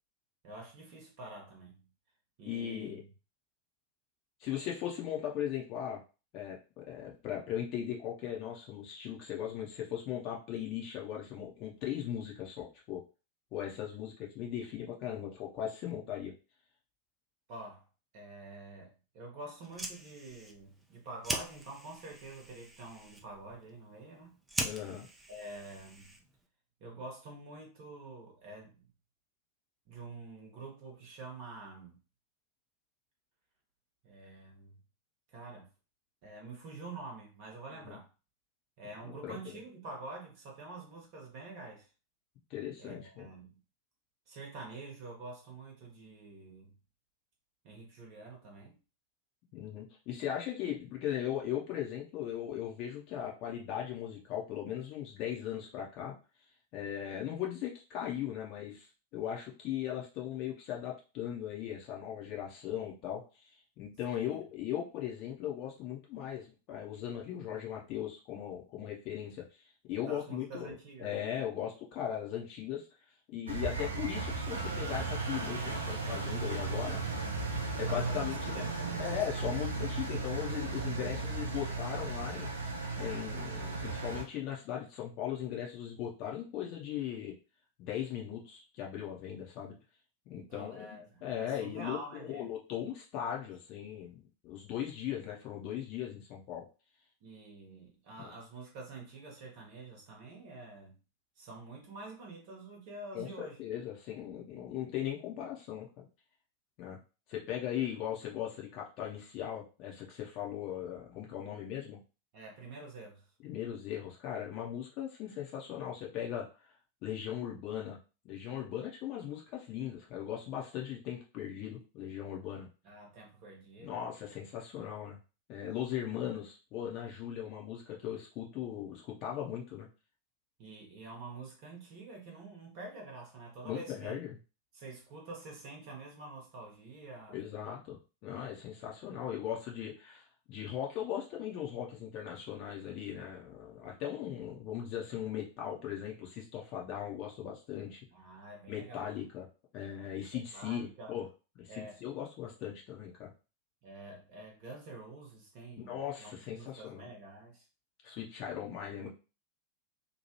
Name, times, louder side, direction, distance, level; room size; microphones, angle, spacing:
voice 1, 0.4-1.9 2.4-3.0 17.5-17.8 18.1-24.4 25.3-26.2 26.8-28.8 29.9-32.0 34.0-34.8 35.3-35.7 36.2-38.1 38.8-41.9 42.8-43.6 44.3-46.7 47.6-48.8 64.1-64.4 70.1-71.2 77.8-78.9 90.3-92.5 97.2-100.9 101.4-103.6 112.3-113.3 122.8-124.0 130.6-134.2 134.7-137.8 148.1-149.1 150.3-151.2 151.7-152.0 153.8-157.7, right 2 dB, 45° right, 1.1 m, -47 dB
voice 2, 2.4-3.0 4.4-6.0 6.3-13.0 13.5-16.3 24.6-25.1 37.8-38.0 39.0-39.6 42.5-43.3 49.5-56.1 56.7-72.8 73.3-77.0 77.8-78.6 79.0-82.5 83.0-87.3 87.8-89.7 90.3-96.6 98.2-98.3 103.1-106.1 106.8-107.0 107.3-112.0 113.4-116.5 117.0-118.0 118.2-122.7 123.8-125.2 125.5-129.9 133.6-134.3 137.3-148.0 148.7-149.5 149.7-151.2 151.6-153.3 155.8-157.1 158.0-159.1, left 10 dB, 40° left, 0.7 m, -38 dB
Fire, 19.5-26.5, right 1 dB, 10° right, 0.5 m, -42 dB
Engine, 73.5-84.2, right 3 dB, 75° right, 0.6 m, -35 dB
3.0 x 2.2 x 2.9 m
figure-of-eight pair, 90°, 0 cm